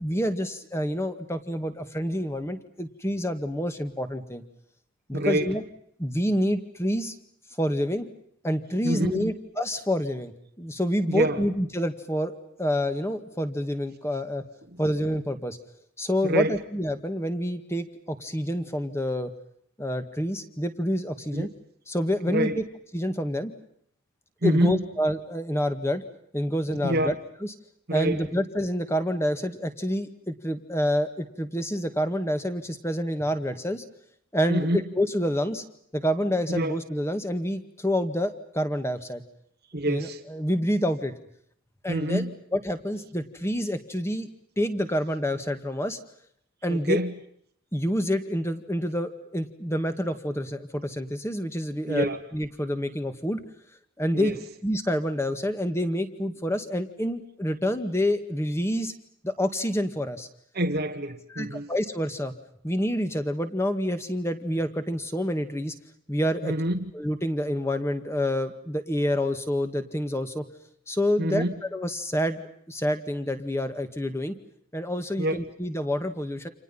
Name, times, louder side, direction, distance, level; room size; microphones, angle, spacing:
voice 1, 0.0-4.4 5.1-5.6 6.0-7.2 7.6-8.1 8.4-14.4 14.8-15.6 16.0-19.3 19.8-21.5 21.9-22.6 22.9-23.5 24.4-26.0 26.3-27.2 27.9-33.8 34.3-35.6 35.9-39.2 39.9-41.1 41.8-44.3 44.6-46.0 46.6-47.0 47.7-53.4 54.0-54.3 54.6-58.9 59.2-60.3 61.3-62.3 62.6-65.7 66.1-66.5 66.9-70.4 70.9-71.5 71.7-72.4 72.7-74.4 74.7-76.5, equal, 10° left, 1.9 m, -28 dB
voice 2, 5.1-5.6 8.8-9.3 11.1-11.4 14.7-14.8 16.2-16.6 21.3-21.5 22.3-22.6 24.4-24.8 26.8-27.2 27.9-28.2 34.5-34.8 36.5-36.8 39.7-40.2 41.9-42.4 46.7-47.1 51.9-52.3 54.1-54.4 60.5-61.7 66.4-66.9 71.2-71.5 75.2-75.4, right 1 dB, 45° right, 1.3 m, -26 dB
30.0 x 27.5 x 5.6 m
head